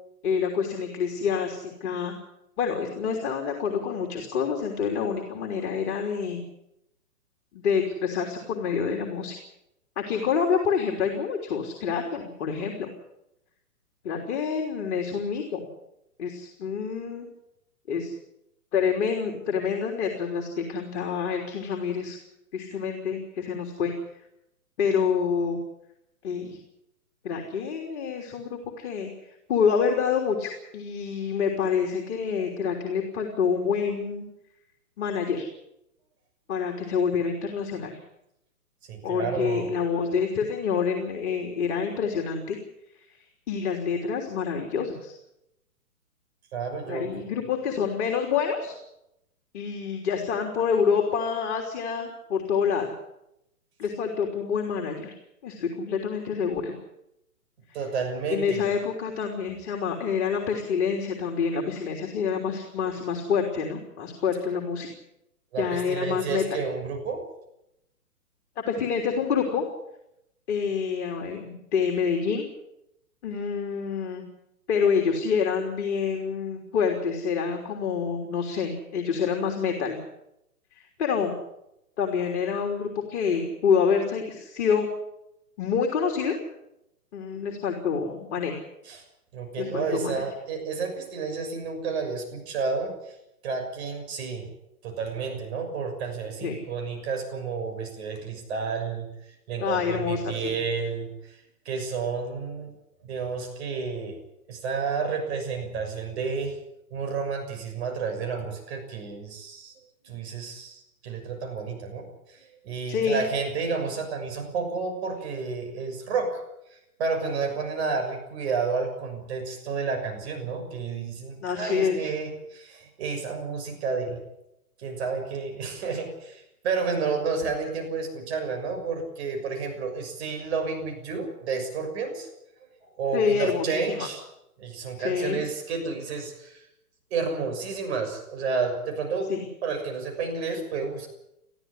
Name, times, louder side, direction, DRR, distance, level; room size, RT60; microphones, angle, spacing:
voice 1, 0.2-2.1 2.6-6.4 7.5-9.4 10.0-12.9 14.0-15.6 16.2-17.3 17.9-18.1 18.7-22.2 22.5-23.9 24.8-25.6 26.2-26.6 27.2-34.3 35.0-35.5 36.5-38.0 39.0-42.6 43.5-45.2 46.9-48.8 49.5-52.9 53.8-55.1 55.4-56.8 58.3-64.9 65.6-66.6 68.6-69.6 70.5-72.4 73.2-74.2 74.7-80.0 80.7-81.3 82.0-84.9 85.6-86.4 87.1-88.5 89.6-90.2 96.4-96.6 99.6-100.6 112.9-113.2 121.4-122.1 133.1-134.1 135.0-135.4 139.3-139.5, left 6 dB, 45° left, 2 dB, 3.4 m, -27 dB
voice 2, 38.8-39.7 46.5-47.3 57.7-58.6 65.5-67.2 88.8-89.0 89.3-93.1 93.4-94.5 94.8-102.7 103.0-104.2 104.5-106.6 106.9-109.7 110.0-116.4 116.7-124.2 124.8-132.3 132.8-134.2 134.6-136.6 137.1-139.3 139.6-141.1, right 5 dB, 45° right, 4 dB, 6.6 m, -31 dB
21.0 x 14.0 x 9.9 m, 0.85 s
hypercardioid pair, 135°, 45 cm